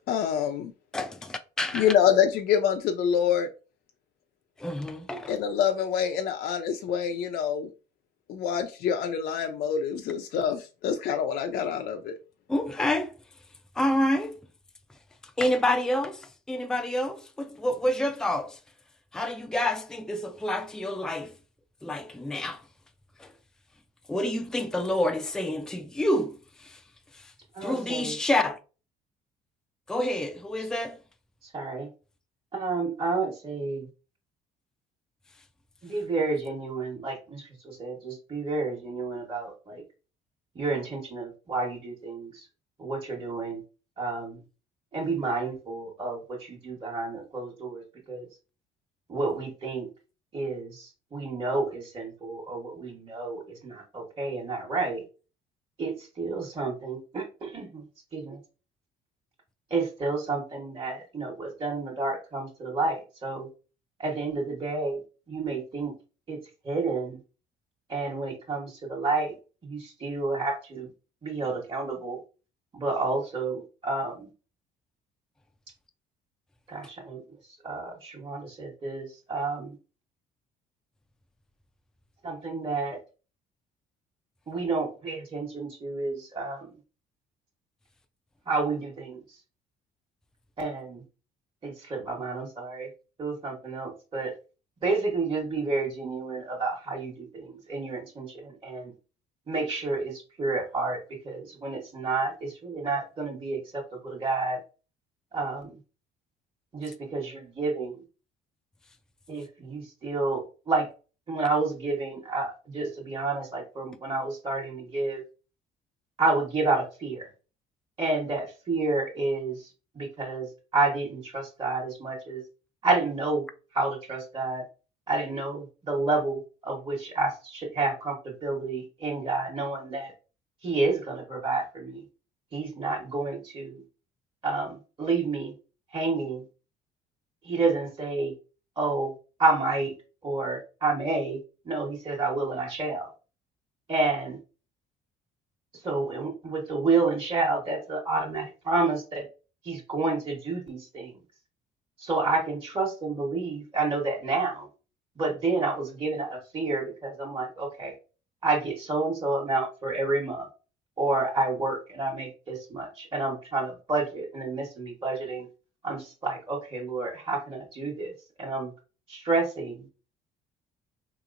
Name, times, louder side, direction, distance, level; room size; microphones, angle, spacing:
voice 1, 0.1-0.7 1.7-3.5 5.3-7.7 8.3-12.2, left 8 dB, 65° left, 0.5 m, -26 dB
voice 2, 0.9-1.9 4.6-5.4 12.5-13.1 13.8-14.4 15.4-18.6 19.1-21.3 21.8-22.6 23.2-23.3 24.1-26.8 27.6-28.6 29.9-31.0, left 1 dB, 5° left, 0.4 m, -28 dB
voice 3, 27.5-28.1 31.5-31.9 32.5-33.9 35.8-39.8 40.5-42.4 42.8-43.6 44.0-44.4 44.9-47.8 48.1-48.3 49.1-49.9 50.3-55.0 55.8-57.8 58.1-58.4 59.7-63.5 64.0-65.0 65.3-65.9 66.3-66.4 66.6-67.2 67.9-69.3 69.6-70.9 71.2-72.2 72.7-74.3 76.7-77.2 77.6-79.7 82.2-83.0 84.5-86.7 88.5-89.2 90.6-91.0 91.6-92.9 93.2-94.3 94.8-98.9 99.5-101.0 101.2-104.6 105.3-105.8 106.7-108.0 109.3-110.9 111.3-115.2 116.2-117.3 118.0-119.7 119.9-120.5 120.7-122.4 122.8-123.4 123.7-124.6 125.1-130.1 130.6-132.0 132.5-133.8 134.4-135.5 135.9-136.4 137.4-138.3 138.8-139.1 139.4-139.9 140.2-141.4 141.6-143.1 143.9-144.4 145.8-149.2 149.6-151.2 152.0-154.7 155.2-157.9 158.4-160.5 161.0-165.5 165.8-168.7 169.1-169.9, right 3 dB, 30° right, 1.2 m, -30 dB
4.6 x 2.9 x 2.5 m
cardioid pair, 110°, 17 cm